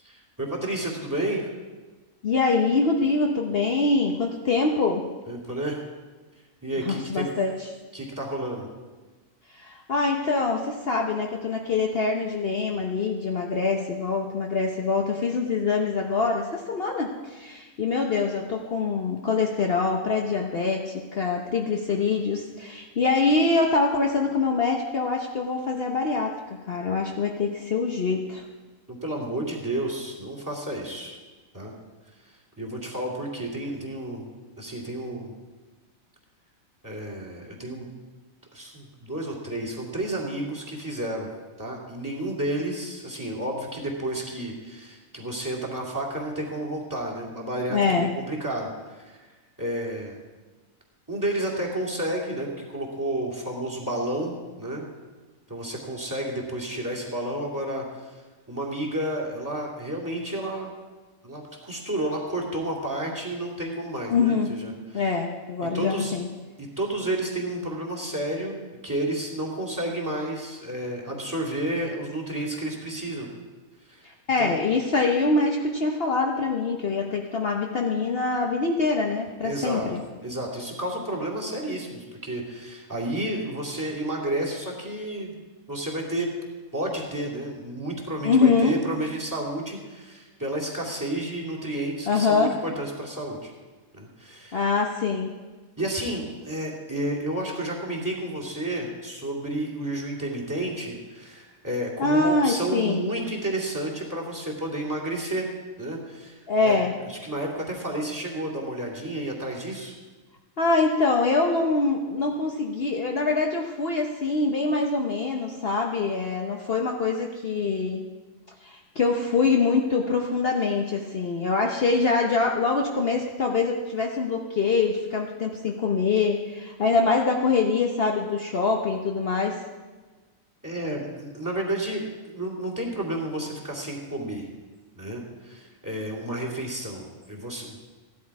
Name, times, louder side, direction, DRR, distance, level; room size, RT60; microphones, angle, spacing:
voice 1, 0.0-1.5 5.3-5.8 6.6-7.3 7.9-8.7 28.9-31.2 31.5-31.7 32.3-34.3 34.6-35.3 36.8-37.9 38.5-41.3 41.6-49.2 49.6-50.2 51.1-54.9 55.5-58.1 58.5-60.7 61.2-65.1 65.6-66.2 66.6-73.3 73.9-74.1 74.4-74.5 79.4-79.9 80.2-85.4 85.7-86.3 86.7-93.5 93.9-94.7 95.8-105.5 105.8-106.8 107.1-110.0 130.6-134.5 134.9-137.8, right 1 dB, 15° right, -1 dB, 2.6 m, -31 dB
voice 2, 2.2-5.0 6.8-7.7 9.5-26.3 26.7-28.4 47.7-48.1 64.1-64.5 64.9-66.3 74.0-80.0 88.2-88.7 92.1-92.6 94.5-95.3 102.0-103.0 106.5-106.9 110.6-118.0 118.6-129.6, left 4 dB, 50° left, 1 dB, 1.1 m, -24 dB
15.5 x 11.5 x 4.8 m, 1.3 s
omnidirectional pair, 1.4 m